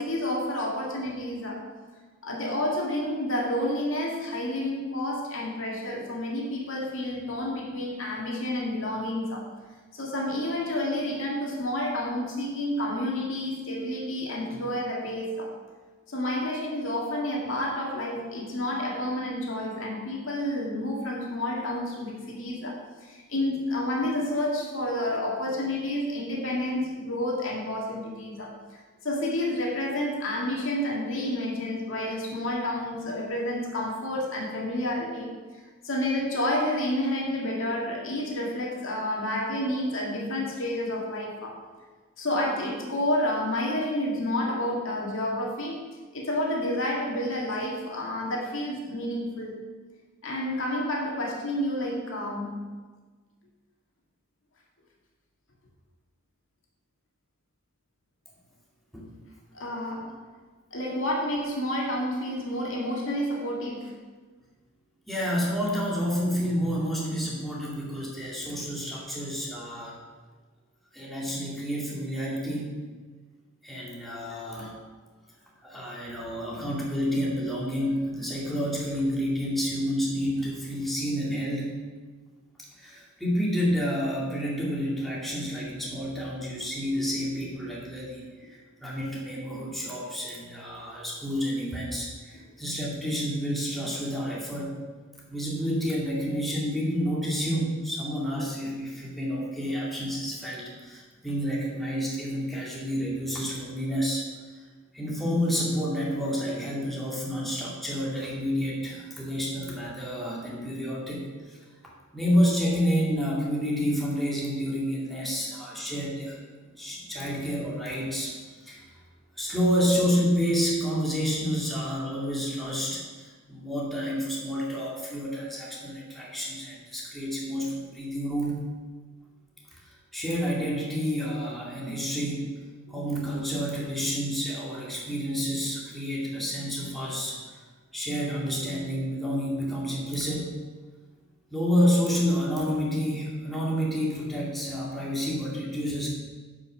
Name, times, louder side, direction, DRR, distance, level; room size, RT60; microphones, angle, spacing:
voice 1, 0.0-1.7 2.2-9.5 9.9-15.5 16.1-41.6 42.2-45.9 46.1-49.6 50.2-52.6 59.5-60.2 60.7-64.0 69.0-69.1 92.3-92.5 117.2-117.3, left 1 dB, 65° left, -2 dB, 2.1 m, -30 dB
voice 2, 65.1-69.9 70.9-72.8 73.6-74.7 75.6-81.7 82.8-88.2 88.5-94.8 95.3-104.2 104.9-111.6 112.1-116.4 116.8-118.3 118.6-118.8 119.4-128.6 130.1-132.5 132.9-137.4 137.9-140.5 141.5-146.1, equal, ahead, -5 dB, 2.4 m, -29 dB
10.5 x 5.6 x 6.1 m, 1.4 s
head